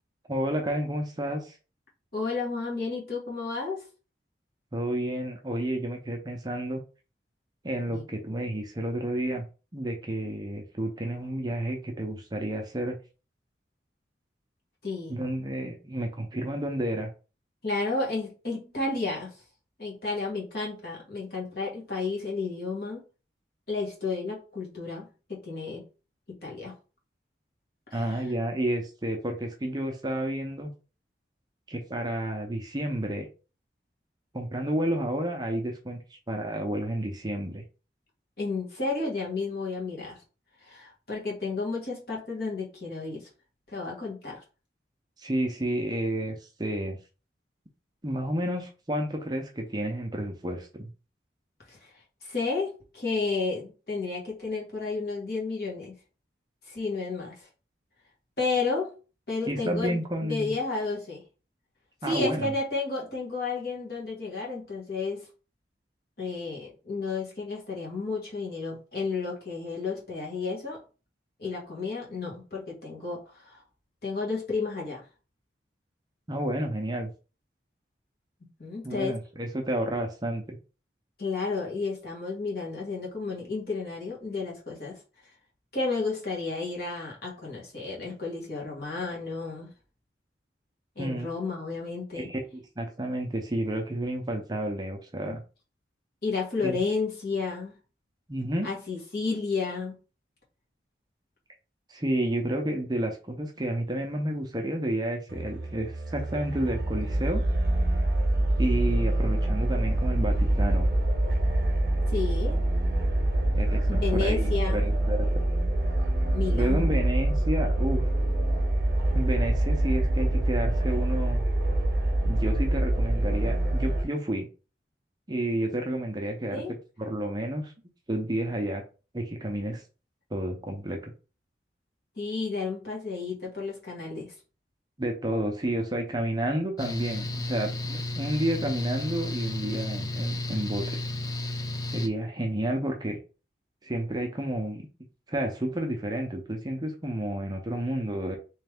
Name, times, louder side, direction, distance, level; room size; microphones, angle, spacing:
voice 1, 0.3-1.6 4.7-6.8 7.6-9.4 9.7-13.0 15.1-17.1 27.9-30.7 31.7-33.3 34.3-36.0 36.3-37.6 45.2-47.0 48.0-50.9 59.5-60.5 62.0-62.5 76.3-77.1 78.8-80.6 91.0-91.3 92.1-95.4 96.6-96.8 98.3-98.7 101.9-107.4 108.6-110.9 113.5-115.5 116.5-118.0 119.1-121.4 122.2-124.5 125.3-127.7 128.1-128.8 129.1-129.8 130.3-131.1 135.0-141.0 141.9-143.2 143.8-144.9 145.3-148.4, right 1 dB, 25° right, 0.6 m, -30 dB
voice 2, 2.1-3.8 7.9-8.0 14.8-15.1 17.6-19.4 19.8-23.0 23.7-25.8 26.3-26.7 27.9-28.3 38.4-40.2 40.6-43.3 43.7-44.4 51.7-51.9 52.2-55.9 56.7-57.5 58.4-58.9 59.3-61.2 62.0-65.3 66.2-70.8 71.4-73.6 74.0-75.0 78.6-79.2 81.2-85.0 85.7-89.7 90.9-92.3 95.2-95.3 96.2-97.7 98.6-99.9 112.1-112.6 113.9-114.8 116.3-117.0 126.5-126.7 132.2-134.3, left 4 dB, 55° left, 1.7 m, -32 dB
sound 1, 105.3-124.0, right 1 dB, 60° right, 0.9 m, -25 dB
Mechanical fan, 136.8-142.1, left 1 dB, 20° left, 0.3 m, -33 dB
3.3 x 3.2 x 3.5 m
head